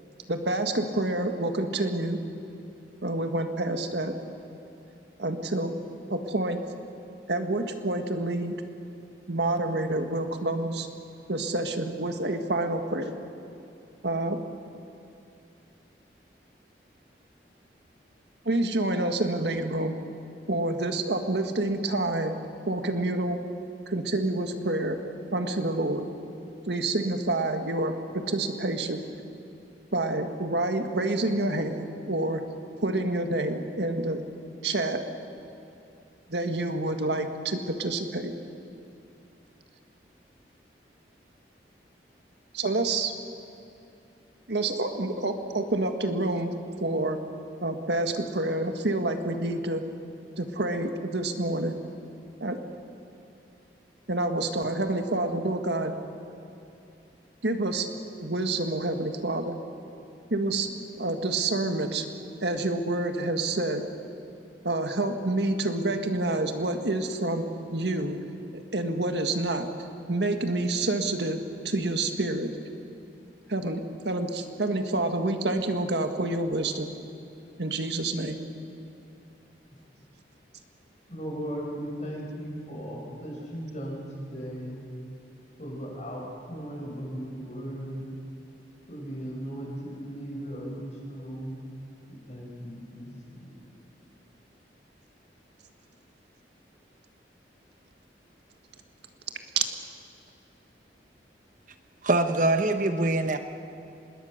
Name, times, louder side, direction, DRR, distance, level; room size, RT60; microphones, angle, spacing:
voice 1, 0.3-2.2 3.0-4.1 5.2-5.8 6.1-6.6 7.3-8.5 9.3-10.9 11.3-13.1 14.0-14.4 18.4-20.0 20.5-22.4 22.7-23.4 23.9-25.0 25.3-26.1 26.7-29.1 29.9-32.4 32.8-34.2 34.6-35.0 36.3-38.3 42.5-43.1 44.5-46.5 46.8-47.2 47.6-49.8 50.4-51.8 52.4-52.6 54.1-55.9 57.4-57.9 58.2-59.5 60.3-60.7 60.9-62.1 62.4-63.8 64.6-68.2 68.5-69.7 70.1-71.4 71.6-72.5 73.5-76.9 77.6-78.4 99.5-99.6, right 2 dB, 75° right, 6 dB, 1.7 m, -28 dB
voice 2, 81.1-84.8 85.6-88.1 88.9-91.6 92.1-93.5, equal, 40° left, -2 dB, 6.5 m, -37 dB
voice 3, 102.0-103.4, right 2 dB, 45° right, 7 dB, 1.0 m, -23 dB
26.0 x 21.0 x 6.6 m, 2.6 s
head